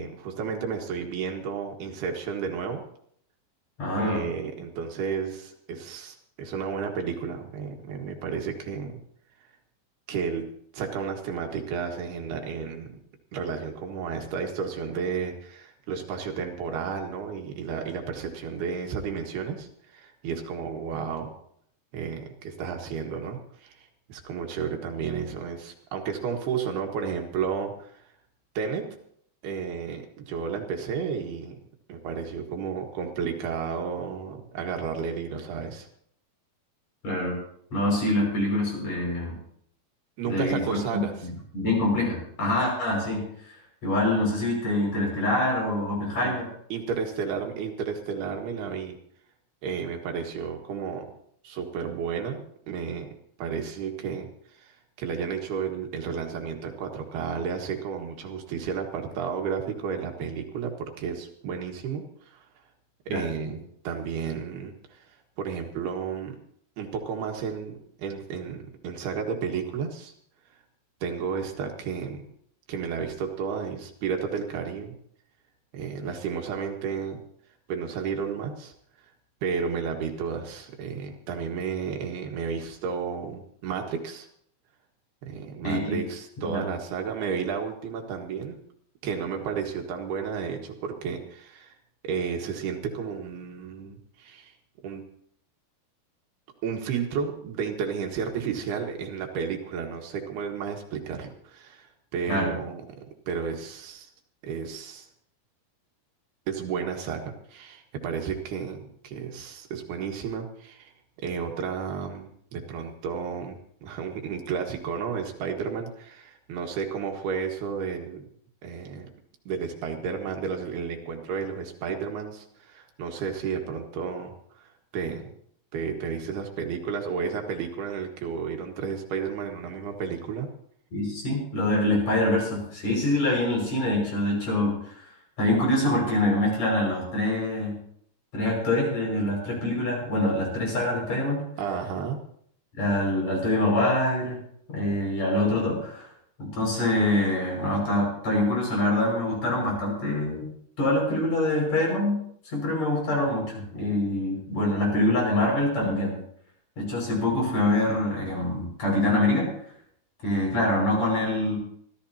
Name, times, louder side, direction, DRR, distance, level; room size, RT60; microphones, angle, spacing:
voice 1, 0.0-2.8 4.0-9.0 10.1-13.0 13.3-21.3 21.9-28.0 28.6-28.9 29.4-31.6 31.9-35.9 40.2-41.1 46.2-46.4 46.7-49.0 49.6-51.1 51.4-53.1 53.4-54.3 54.5-62.4 63.1-65.1 65.4-66.3 66.8-70.1 71.0-72.2 72.7-74.9 75.7-77.2 77.7-78.7 79.4-84.3 85.2-88.6 89.0-91.7 92.0-94.5 94.8-95.0 96.6-101.9 102.1-102.8 103.3-104.1 104.4-105.1 106.5-110.9 111.2-118.2 118.6-119.1 119.5-125.3 125.7-130.5 141.6-142.2, right 6 dB, 80° right, 3 dB, 3.6 m, -32 dB
voice 2, 3.8-4.2 37.0-37.4 37.7-39.4 40.2-40.8 41.5-43.2 43.8-46.5 63.1-63.2 85.6-86.0 86.4-86.6 102.3-102.5 130.9-134.8 135.4-137.8 138.3-141.4 142.7-144.4 144.7-146.1 146.4-150.5 150.8-152.2 152.4-153.4 153.7-156.2 156.8-159.5 160.2-161.6, left 1 dB, 45° left, -1 dB, 6.9 m, -25 dB
25.0 x 14.5 x 2.9 m, 0.65 s
omnidirectional pair, 4.5 m